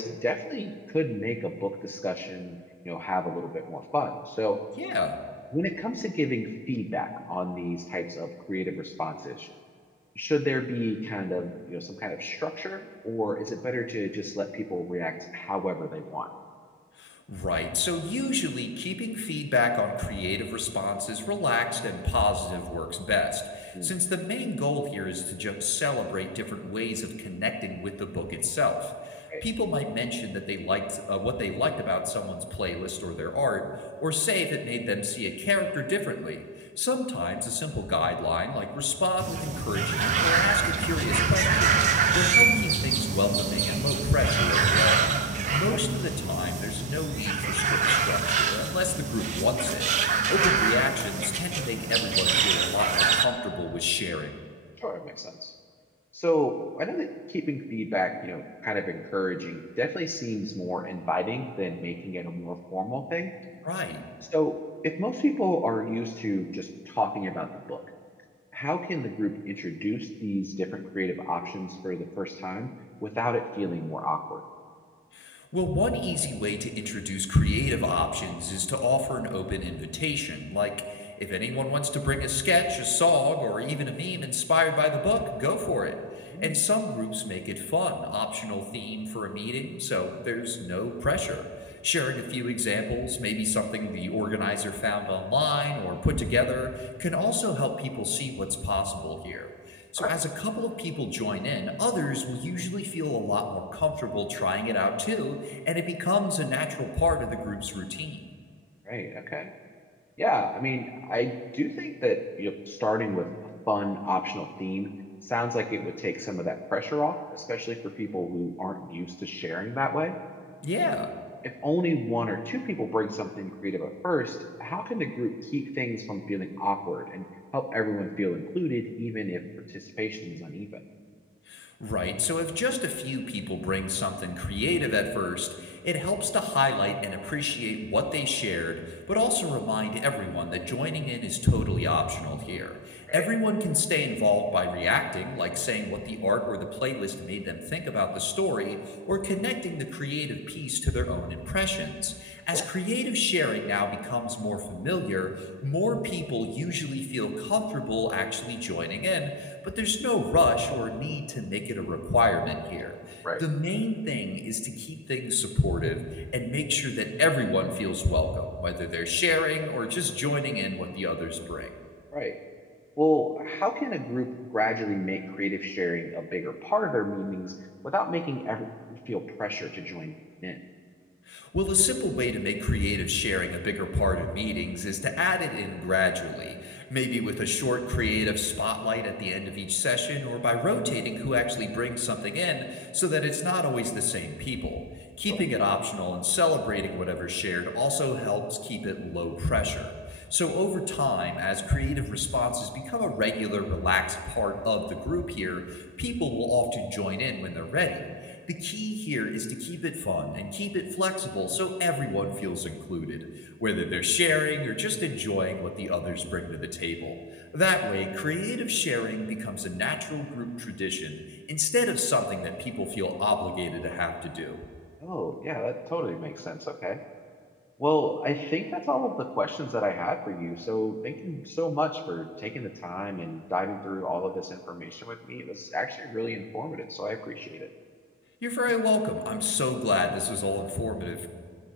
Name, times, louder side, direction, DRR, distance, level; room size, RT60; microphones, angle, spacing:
voice 1, 0.0-2.6 2.8-4.6 5.5-9.5 10.2-16.3 23.7-23.9 29.3-29.4 45.7-45.8 54.8-55.6 56.1-63.3 64.3-64.6 64.8-67.8 68.5-72.7 73.0-74.4 86.3-86.5 100.0-100.1 108.9-109.5 110.2-113.3 113.7-114.9 115.2-120.2 121.4-127.2 127.5-129.4 129.7-130.8 143.1-143.2 152.5-152.7 163.2-163.4 172.1-172.4 173.0-177.6 177.8-180.6 195.3-195.4 213.9-214.0 225.0-227.0 227.8-237.7, left 1 dB, 10° left, 7 dB, 0.7 m, -30 dB
voice 2, 4.8-5.2 17.0-33.7 34.0-49.9 50.3-54.4 63.6-64.0 75.1-108.2 120.6-121.1 131.5-171.7 181.3-194.8 195.2-224.6 238.4-241.3, left 3 dB, 80° left, 8 dB, 1.0 m, -28 dB
sound 1, 39.2-53.2, right 6 dB, 40° right, 0.5 m, -25 dB
15.0 x 6.5 x 9.8 m, 2.1 s
head